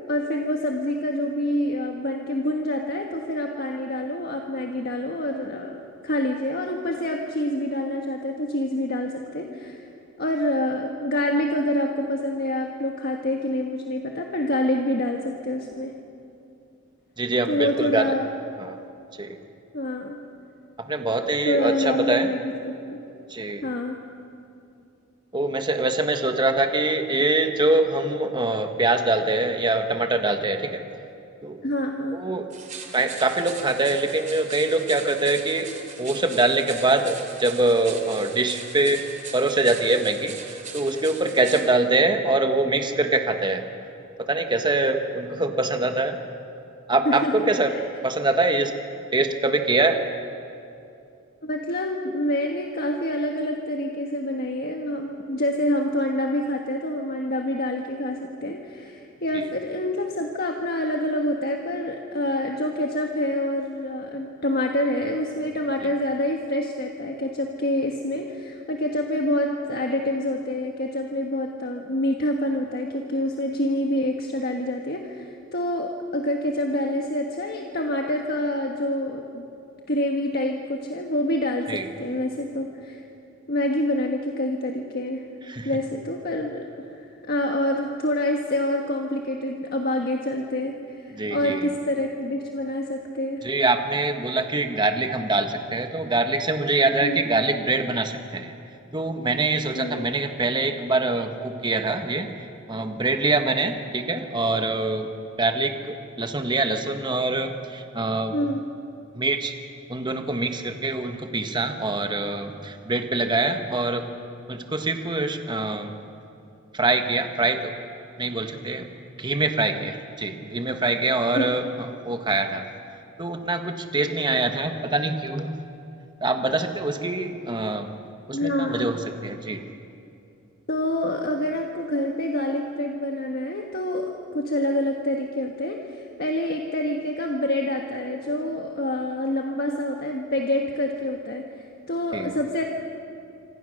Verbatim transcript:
और फिर वो सब्ज़ी का जो भी बन के भुन जाता है तो फिर आप पानी डालो, आप मैगी डालो और खा लीजिए। और ऊपर से आप चीज़ भी डालना चाहते हैं तो चीज़ भी डाल सकते हैं। और गार्लिक अगर आपको पसंद है, आप लोग खाते हैं कि नहीं मुझे नहीं पता, पर गार्लिक भी डाल सकते हैं उसमें। जी जी, हम तो बिल्कुल थोड़ा, गार्लिक। हाँ जी, हाँ आपने बहुत ही थोड़ा अच्छा बताया जी। हाँ वो मैं से, वैसे मैं सोच रहा था कि ये जो हम अ, प्याज डालते हैं या टमाटर डालते हैं, ठीक है, तो हाँ हाँ वो काई- काफी लोग खाते हैं, लेकिन कई लोग क्या करते हैं कि वो सब डालने के बाद जब डिश पे परोसे जाती है मैगी, तो उसके ऊपर केचप डालते हैं और वो मिक्स करके खाते हैं। पता नहीं कैसे उनको पसंद आता है। आप आपको कैसा पसंद आता है ये टेस्ट, कभी किया है? मतलब मैंने काफ़ी अलग अलग तरीके से बनाई है। हम- जैसे हम तो अंडा भी खाते हैं तो हम अंडा भी डाल के खा सकते हैं, या जी फिर मतलब सबका अपना अलग अलग होता है। पर अ, जो केचप है और अ, टमाटर है उसमें जी टमाटर ज़्यादा ही फ्रेश रहता है केचप के इसमें। और केचप में बहुत एडिटिव्स होते हैं, केचप में बहुत अ, मीठापन होता है क्योंकि उसमें चीनी भी एक्स्ट्रा डाली जाती है। तो अगर केचप डालने से अच्छा है टमाटर का जो ग्रेवी टाइप कुछ है वो भी डाल जी सकते हैं। वैसे तो मैगी बनाने के कई तरीके हैं वैसे तो, पर आ, और थोड़ा इससे और कॉम्प्लिकेटेड अब आगे चलते जी हैं जी और किस तरह की डिश बना सकते हैं। जी, आपने बोला कि गार्लिक हम डाल सकते हैं, तो गार्लिक से मुझे याद आया कि गार्लिक ब्रेड बना सकते हैं। तो मैंने ये सोचा था, मैंने पहले एक बार कुक किया था ये, ब्रेड लिया मैंने, ठीक है, और गार्लिक, लहसुन लिया, लहसुन और अ, हम्म मिर्च, उन दोनों को मिक्स करके उनको पीसा और ब्रेड पे लगाया और उसको सिर्फ फ्राई किया, फ्राई तो नहीं बोल सकते, घी में फ्राई किया, जी घी में फ्राई किया और अ, वो खाया था। तो उतना कुछ टेस्ट नहीं आया था, पता नहीं क्यों। तो आप बता सकते हो उसकी अ, उसमें क्या वजह हो हाँ, सकती है जी? तो अगर आपको घर पे गार्लिक ब्रेड बनाना है तो कुछ अलग अलग तरीके होते हैं। पहले एक तरीके का ब्रेड आता है जो अ, लंबा सा होता है, बेगेट करके होता है। तो जी सबसे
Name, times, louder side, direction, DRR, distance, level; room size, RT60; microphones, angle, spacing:
voice 1, 0.1-9.8 10.2-15.9 17.5-18.3 19.7-20.2 21.4-23.0 23.6-24.0 31.6-32.2 47.0-47.8 51.4-79.5 79.9-83.0 83.5-85.2 85.6-87.0 87.3-93.5 97.0-97.2 99.7-100.1 108.3-108.7 121.3-121.5 128.3-128.9 130.7-142.6, left 1 dB, 50° left, 2 dB, 1.5 m, -27 dB
voice 2, 17.2-18.1 18.6-18.8 19.2-19.3 20.8-22.3 23.3-23.6 25.3-30.8 31.4-31.6 32.1-32.5 32.9-35.7 36.0-39.0 39.3-43.6 44.3-46.2 46.9-47.7 48.0-48.7 49.1-50.0 81.7-81.8 85.5-85.7 91.1-91.6 93.4-98.5 98.9-102.3 102.7-105.1 105.4-108.3 109.1-109.5 109.9-114.0 114.5-115.9 116.7-117.7 118.2-118.9 119.2-122.6 123.2-125.5 126.2-127.9 128.3-129.0 129.2-129.6 142.1-142.3, right 2 dB, 25° right, 6 dB, 1.5 m, -24 dB
sound 1, 32.5-41.6, right 6 dB, 40° right, 3.1 m, -40 dB
26.0 x 26.0 x 6.5 m, 2.6 s
head